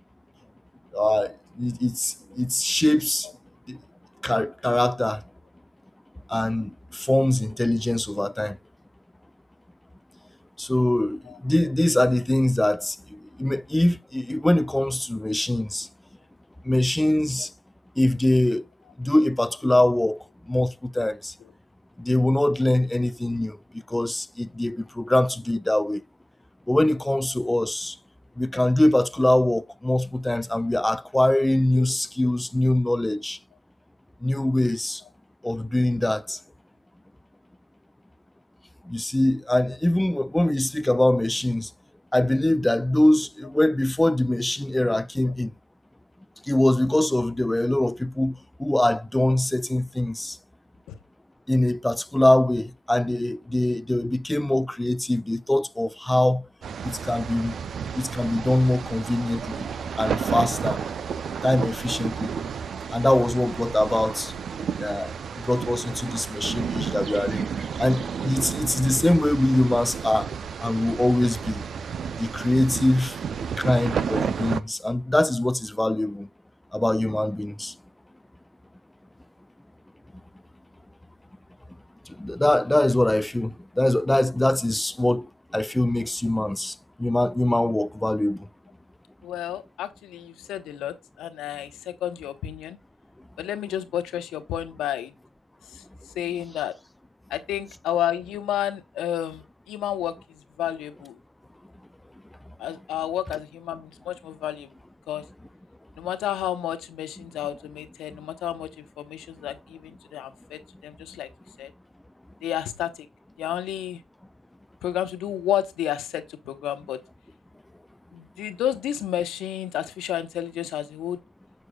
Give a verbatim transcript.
Uh, it, it's it shapes the char- character and forms intelligence over time. So these these are the things that if, if when it comes to machines, machines if they do a particular work multiple times, they will not learn anything new because it, they've been programmed to do it that way. But when it comes to us, we can do a particular work multiple times and we are acquiring new skills, new knowledge, new ways of doing that. You see, and even wh- when we speak about machines, I believe that those when before the machine era came in, it was because of there were a lot of people who had done certain things in a particular way and they, they they became more creative. They thought of how it can be it can be done more conveniently and faster, time efficiently, and that was what brought about uh, brought us into this machine age that we are in. And it's it's the same way we humans are and will always be, the creative kind of beings, and that is what is valuable about human beings. That that is what I feel. That is that is that is what I feel makes humans human human work valuable. Well, actually, you've said a lot, and I second your opinion. But let me just buttress your point by s- saying that I think our human um human work is valuable. As our work as a human being is much more valuable because no matter how much machines are automated, no matter how much information are given to them and fed to them, just like you said, they are static. They are only programmed to do what they are set to program. But the, those these machines, artificial intelligence as a whole,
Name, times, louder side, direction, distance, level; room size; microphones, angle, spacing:
voice 1, 0.9-3.3 3.7-3.8 4.2-5.2 6.3-8.6 10.6-15.9 16.7-17.5 18.0-18.6 19.0-20.2 20.5-21.3 22.0-23.6 23.9-26.0 26.7-28.0 28.4-33.4 34.2-35.0 35.4-36.4 38.9-41.7 42.1-45.5 46.5-48.3 48.6-50.4 51.5-56.4 56.8-57.5 58.0-59.7 60.0-60.8 61.4-62.3 62.9-64.3 64.8-65.1 65.5-67.5 67.8-70.3 70.6-71.6 72.2-73.2 73.6-76.3 76.7-77.7 82.2-85.3 85.5-88.5, left 1 dB, 10° left, 0.4 m, -23 dB
sound 1, 56.6-74.6, right 7 dB, 55° right, 0.5 m, -31 dB
voice 2, 89.2-92.8 93.4-95.1 95.7-95.8 96.1-96.7 97.3-100.1 100.6-101.2 102.6-104.7 105.1-105.2 106.0-111.3 111.6-111.7 112.4-113.1 113.4-114.0 114.8-117.0 118.1-121.2, left 11 dB, 85° left, 0.8 m, -31 dB
6.6 x 6.4 x 2.3 m
cardioid pair, 90°, 0 cm